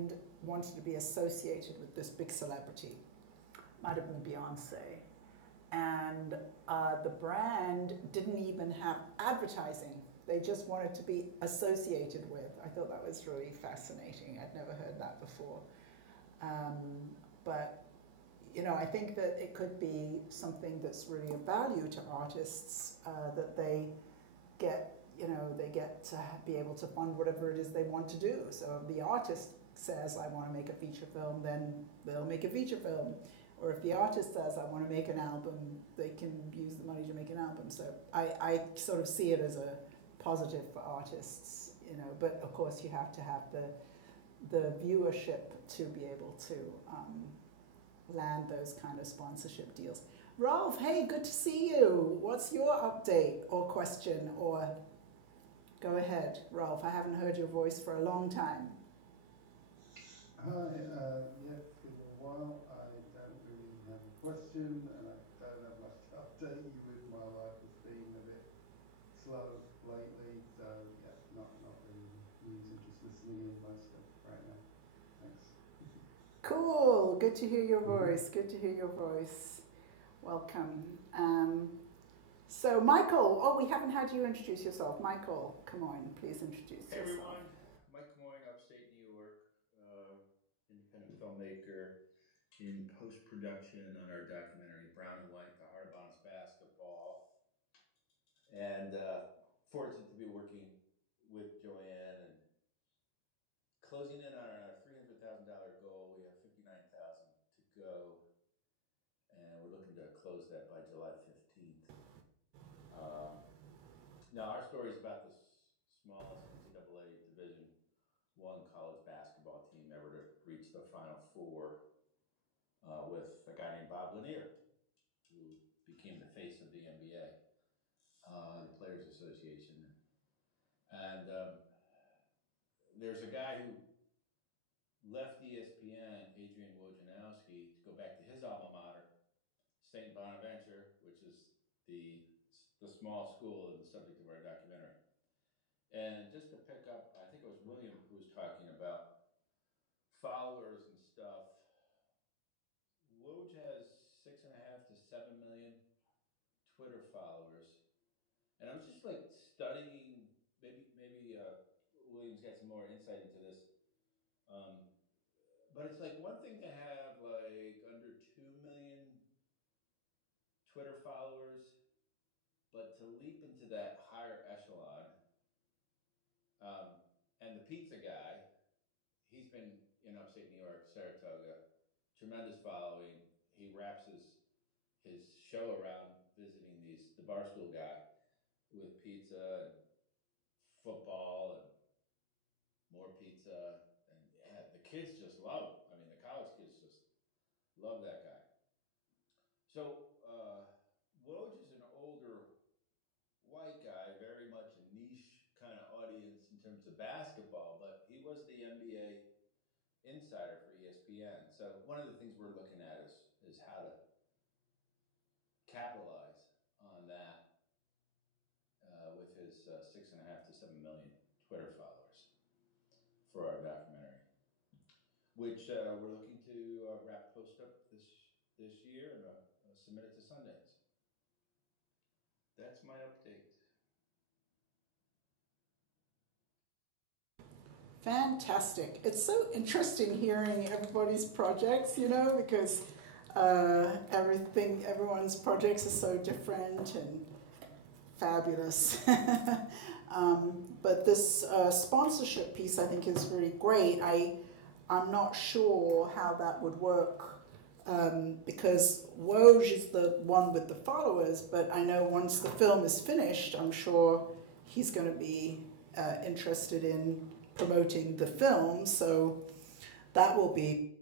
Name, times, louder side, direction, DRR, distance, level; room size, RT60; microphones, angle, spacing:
voice 1, 0.0-3.0 3.5-5.3 5.7-6.4 6.7-17.2 17.5-17.7 18.4-23.9 24.6-24.8 25.1-29.5 29.7-39.8 40.2-43.7 44.0-47.3 48.1-54.7 55.8-58.8 76.4-79.6 80.2-81.7 82.5-86.8 237.8-257.6 257.8-270.7, right 7 dB, 85° right, 6 dB, 3.2 m, -34 dB
voice 2, 59.8-67.5 67.8-68.4 69.1-74.6 75.1-75.5 75.8-75.9 76.2-76.4 77.8-78.1, equal, 30° left, -6 dB, 1.3 m, -48 dB
voice 3, 86.8-89.3 89.7-90.2 90.7-91.9 92.2-97.1 98.4-100.7 101.2-102.4 103.8-106.3 106.6-107.3 107.8-108.2 109.3-111.1 111.6-111.8 112.9-113.4 114.3-117.7 118.4-121.8 122.8-124.5 125.3-125.6 125.9-127.3 128.0-129.9 130.9-131.6 131.8-132.2 132.8-133.8 135.0-139.0 139.8-141.5 141.9-142.2 142.5-144.9 145.9-149.0 150.1-151.8 153.1-155.7 156.7-157.8 158.6-160.3 160.6-161.5 161.9-163.6 164.5-164.8 165.4-169.2 170.7-171.7 172.7-175.1 176.6-177.0 177.4-178.4 179.3-181.6 182.2-183.2 183.5-184.3 185.0-188.0 188.7-189.7 190.6-191.6 192.9-193.8 194.1-197.0 197.8-198.4 199.7-200.7 201.1-202.4 203.4-209.2 210.0-213.9 215.7-216.4 216.8-217.4 218.8-221.1 221.5-222.2 222.9-223.0 223.3-224.2 225.4-228.3 228.6-230.7 232.6-233.4 248.8-249.1, left 3 dB, 70° left, 0 dB, 3.3 m, -51 dB
6.9 x 5.2 x 6.7 m, 0.66 s
omnidirectional pair, 5.0 m